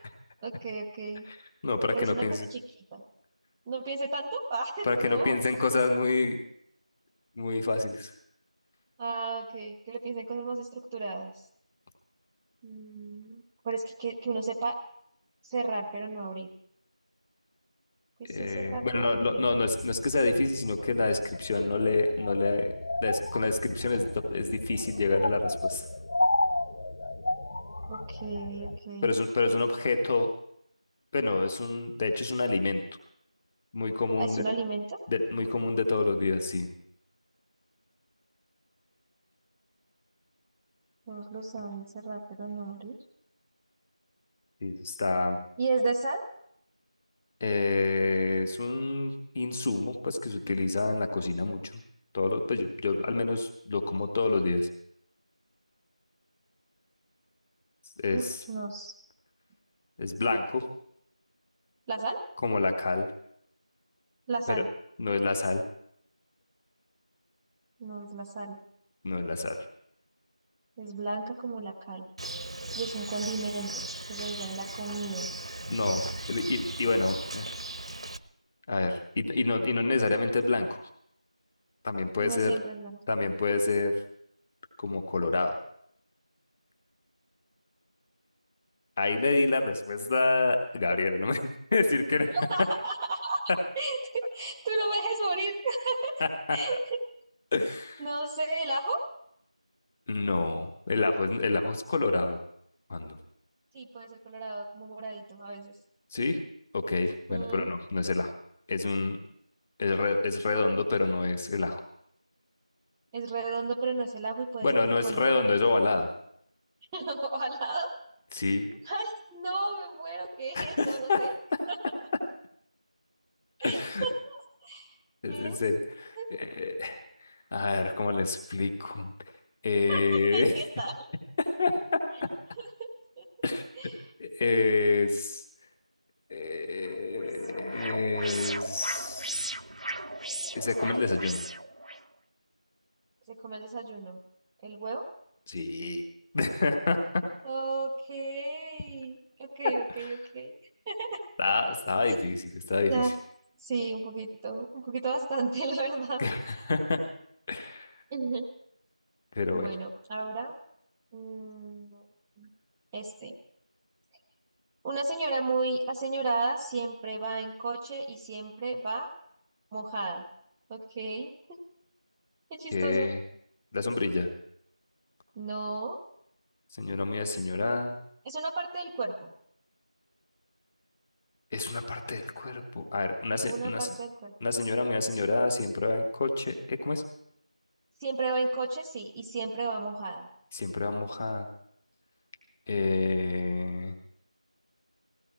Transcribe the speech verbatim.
okey, okey. No, para que Pues no una piense, casa chiquita. ¿No piense tanto? Ah, para que no no. piense en cosas muy, muy fáciles. Ah, okey, que le piensen cosas más estructuradas. Mm, pero es que que que uno sepa cerrar, pero no abrir. Que sé Eh, cerrar, bueno, pero no, no no, abrir. no, no es, no es que sea difícil, sino que la descripción no le, no le, la des- con la descripción es, es difícil llegar a la respuesta. Okey, okey. Pero es un, pero es un objeto, bueno, es un, de hecho es un alimento muy Ah, común ¿es un de, alimento? de- muy común de todos los días, sí. Todos lo saben cerrar, pero no abrir. Sí, está, ¿Y es de sal? eh, es un insumo, pues que se utiliza en la cocina mucho. Todo lo- pues yo, yo al menos lo como todos los días. Uf, Es, no sé. es blanco, ¿La sal? como la cal, La pero sal. no es la sal, No es la sal. no es la sal. Es blanca como la cal. Y es un condimento que se usa en la comida. No, y, y bueno, a ver, y, y no, y no necesariamente es blanco, también puede No siempre es ser, blanco. también puede ser como colorado. Ahí le di la respuesta, Gabriel, no me voy a decir que no. ¡Tú no me dejes morir! No sé, ¿el ajo? No, el ajo es, el ajo es colorado. ¿Cuándo? Sí, puede ser colorado, como moradito a veces. ¿Sí? Ok, bueno, pero Mm, no, no es el ajo. Es un, es, re- es redondo, pero no es el ajo. es redondo, pero no es el ajo y puede ser Bueno, de no es color. redondo, es ovalado. ¿Ojalá? Sí. ¡Ay, no! Me muero, ¿qué es? No lo sé. Es en ¿Qué es? serio. Eh, a ver, ¿cómo le explico? ¿Qué Eh, tal? es, es, se come el desayuno. Se come el desayuno. ¿El huevo? Sí. Ok, ok, ok, ok. Estaba, estaba difícil, estaba Ah, difícil. sí, un poquito, un poquito bastante, la verdad. Pero bueno. Bueno, ahora mm, este. Una señora muy aseñorada siempre va en coche y siempre va mojada. Ok, qué chistoso. Eh, la sombrilla. No, Señora muy aseñorada. es una parte del cuerpo. Es una parte del cuerpo. A ver, una, se- Una una, se- parte del cuerpo. una señora muy aseñorada siempre va en coche. ¿Eh, cómo es? Siempre va en coche, sí, y siempre va mojada. Siempre va mojada. Eh,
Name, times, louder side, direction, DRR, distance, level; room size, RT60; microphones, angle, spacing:
voice 1, 0.4-1.2 1.9-2.2 2.5-2.6 2.9-3.0 3.7-5.4 9.0-11.3 12.6-14.8 15.4-16.5 18.2-19.5 27.9-29.1 34.2-35.0 41.1-43.0 45.6-46.2 58.1-58.9 61.9-62.2 64.3-64.7 67.8-68.6 70.8-72.1 72.7-75.3 82.2-83.0 92.3-93.4 93.8-96.1 96.5-97.0 98.0-99.0 103.7-105.7 107.3-107.7 113.1-115.3 116.9-117.9 118.8-121.3 121.7-121.8 123.6-124.9 125.3-125.6 126.2-126.3 129.9-130.9 132.6-132.9 133.2-133.3 133.8-133.9 143.3-144.2 144.6-145.1 147.4-150.5 150.9-151.2 152.9-153.1 153.6-156.2 158.1-158.5 159.5-160.6 161.1-162.0 162.4-162.5 162.9-163.3 164.8-169.1 169.7-170.2 170.7-171.3 172.5-173.1 175.4-176.0 178.2-179.3 183.4-184.3 188.0-190.3, right 3 dB, 5° right, -7 dB, 0.5 m, -33 dB
voice 2, 1.6-2.5 4.8-6.4 7.4-8.1 18.3-22.7 23.0-25.8 29.0-30.3 31.1-32.8 33.7-34.4 35.1-36.7 44.6-45.4 47.4-51.8 52.1-54.7 58.0-58.4 60.0-60.6 62.4-63.1 64.5-64.6 65.0-65.6 69.0-69.6 75.7-77.5 78.7-80.8 81.8-82.5 83.1-83.9 84.8-85.6 89.0-92.3 96.2-96.6 97.5-98.1 100.1-102.4 102.9-103.2 106.1-106.4 106.7-108.3 108.7-109.2 109.8-111.8 114.6-116.1 118.3-118.7 120.5-121.2 123.6-124.0 125.2-127.0 127.5-129.1 129.6-130.5 131.4-132.0 133.4-133.6 134.2-135.4 136.3-139.5 140.5-141.4 145.5-146.0 146.3-147.2 151.4-153.0 156.2-157.0 157.5-157.9 159.3-159.7 172.7-173.2 173.7-174.3 176.8-178.0 181.5-183.9 184.4-187.0 190.5-191.5 192.7-193.9, left 3 dB, 15° left, 6 dB, 1.1 m, -28 dB
sound 1, 18.4-28.8, left 2 dB, 40° left, 0.7 m, -33 dB
Bird, 72.2-78.2, right 1 dB, 55° right, 1.0 m, -38 dB
sound 2, 136.8-142.0, right 1 dB, 75° right, 0.9 m, -36 dB
19.5 x 16.0 x 4.6 m, 0.69 s
figure-of-eight pair, 170°, 4 cm